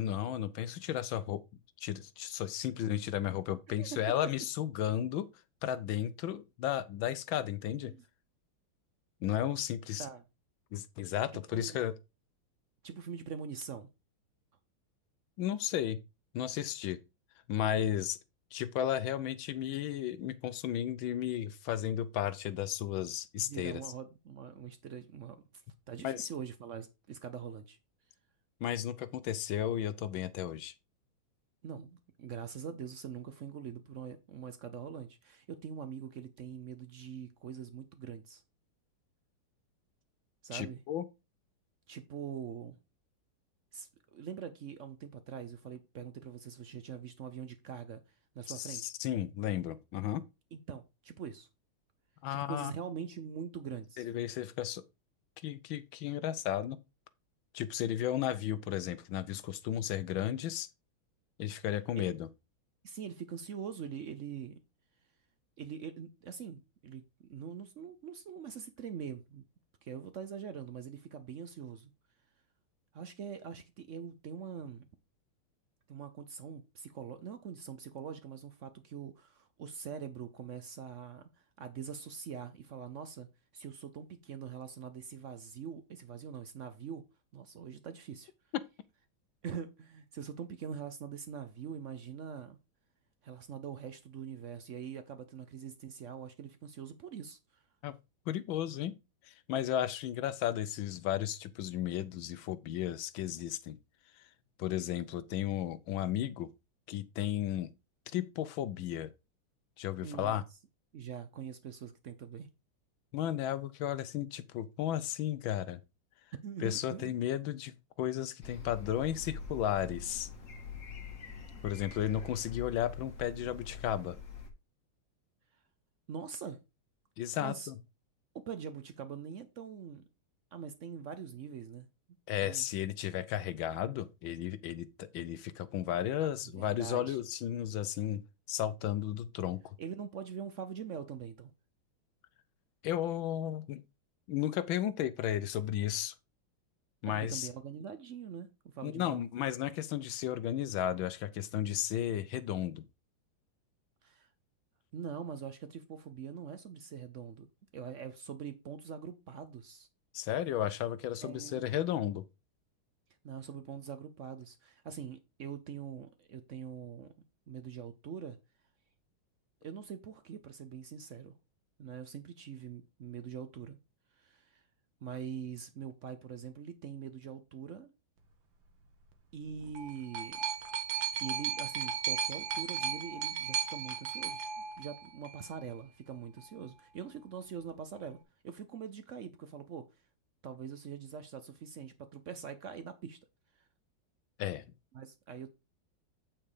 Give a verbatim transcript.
Não, eu não penso tirar sua roupa, tira- só simplesmente tirar minha roupa. Eu penso ela me sugando pra dentro da, da escada, entende? Não é um simples. Tá. ex- Exato, por isso que Tipo, eu tipo filme de premonição. não sei, não assisti. Mas, tipo, ela realmente me, me consumindo e me fazendo parte das suas Virar uma, esteiras. ro- uma, uma esteira. Uma... Tá Mas, difícil hoje falar es- escada rolante. mas nunca aconteceu e eu tô bem até hoje. Não, graças a Deus você nunca foi engolido por uma, uma escada rolante. Eu tenho um amigo que ele tem medo de coisas muito grandes, sabe? Tipo, Tipo, s- lembra que há um tempo atrás eu falei, perguntei pra você se você já tinha visto um avião de carga na sua frente? sim, lembro. Aham. Então, tipo isso. Tipo coisas Ah, realmente muito se ele grandes. vê, você fica. só- Que, que, que engraçado. Tipo, se ele vê um navio, por exemplo, que navios costumam ser grandes, ele ficaria com Ele, medo. sim, ele fica ansioso, ele, ele, ele, ele- assim, ele não, não, não, não se- não começa a se tremer, porque eu vou estar exagerando, mas ele fica bem ansioso. Acho que é, acho que te- eu tenho uma, tem uma condição psicológica, não é uma condição psicológica, mas um fato que o, o cérebro começa a, a desassociar e falar, nossa, se eu sou tão pequeno relacionado a esse vazio, esse vazio não, esse navio, nossa, hoje tá difícil. Se eu sou tão pequeno relacionado a esse navio, imagina relacionado ao resto do universo. E aí acaba tendo uma crise existencial, acho que ele fica ansioso por isso. Ah, curioso, hein? Mas eu acho engraçado esses vários tipos de medos e fobias que existem. Por exemplo, eu tenho um amigo que tem tripofobia. Já ouviu Hum, falar? já conheço pessoas que têm também. Mano, é algo que eu olho assim, tipo, como assim, cara? A pessoa tem medo de coisas que têm padrões circulares. Por exemplo, ele não conseguia olhar para um pé de jabuticaba. Nossa, mas Exato. o pé de jabuticaba nem é tão. Ah, mas tem vários níveis, né? É, Então. se ele tiver carregado, ele, ele, t- ele fica com Ah, várias, vários verdade. olhocinhos assim saltando do tronco. Ele não pode ver um favo de mel também, então. Eu nunca perguntei para ele sobre isso, Porque também é mas organizadinho, né? O favo de mel. não, mas não é questão de ser organizado, eu acho que é questão de ser redondo. Não, mas eu acho que a tripofobia não é sobre ser redondo. Eu- É sobre pontos agrupados. Sério? Eu achava que era sobre ser É. redondo. Não, sobre pontos agrupados. Assim, eu tenho, eu tenho medo de altura. Eu não sei por quê, pra ser bem sincero, né? Eu sempre tive medo de altura. Mas meu pai, por exemplo, ele tem medo de altura e, e ele, assim, qualquer alturazinha ele, ele já fica muito ansioso. Já uma passarela fica muito ansioso. Eu não fico tão ansioso na passarela. Eu fico com medo de cair, porque eu falo, pô, talvez eu seja desastrado o suficiente pra tropeçar e cair na pista. É, Mas aí eu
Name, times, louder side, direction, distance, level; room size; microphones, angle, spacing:
voice 1, 0.0-1.4 1.8-5.3 5.6-7.9 9.2-10.1 10.7-11.9 15.4-16.0 16.3-17.0 17.5-18.2 18.5-23.8 26.0-26.3 28.6-30.7 40.5-41.1 48.5-50.2 52.2-52.7 54.0-54.8 55.4-56.8 57.5-60.7 61.4-62.3 97.8-97.9 98.3-98.9 99.3-103.8 104.6-106.5 106.9-107.7 108.1-109.1 109.8-110.4 113.1-115.8 116.6-120.3 121.6-124.2 127.2-127.7 132.3-138.2 138.5-139.7 142.8-143.8 144.3-146.1 147.0-147.5 148.8-152.8 160.1-162.3 194.4-194.6, left 11 dB, 75° left, 1.4 m, -34 dB
voice 2, 11.5-11.8 12.8-13.9 23.4-25.4 25.9-27.8 31.6-38.4 40.4-40.8 41.9-42.8 43.7-48.0 48.3-48.9 50.5-51.5 52.3-54.1 62.0-62.1 62.8-64.6 65.6-69.4 69.8-71.9 72.9-74.9 75.9-81.2 81.6-83.3 83.5-87.0 87.3-88.3 89.4-92.6 93.2-97.6 110.0-110.4 110.9-112.5 116.4-117.1 126.1-126.6 127.4-127.7 128.3-130.0 130.5-131.9 132.4-132.7 136.4-137.2 139.8-141.5 147.1-149.2 154.0-154.3 154.9-157.5 157.7-159.9 161.2-161.7 163.2-167.1 167.5-168.4 169.6-171.4 171.8-173.8 174.2-174.6 175.0-177.9 179.3-180.4 181.2-184.4 184.8-188.2 188.4-189.9 190.4-193.2 194.9-195.5, right 7 dB, 90° right, 0.6 m, -43 dB
sound 1, 118.4-124.5, left 5 dB, 40° left, 1.6 m, -45 dB
sound 2, 179.5-185.5 186.4-186.5, right 7 dB, 65° right, 1.8 m, -35 dB
8.9 x 4.5 x 5.0 m
omnidirectional pair, 2.3 m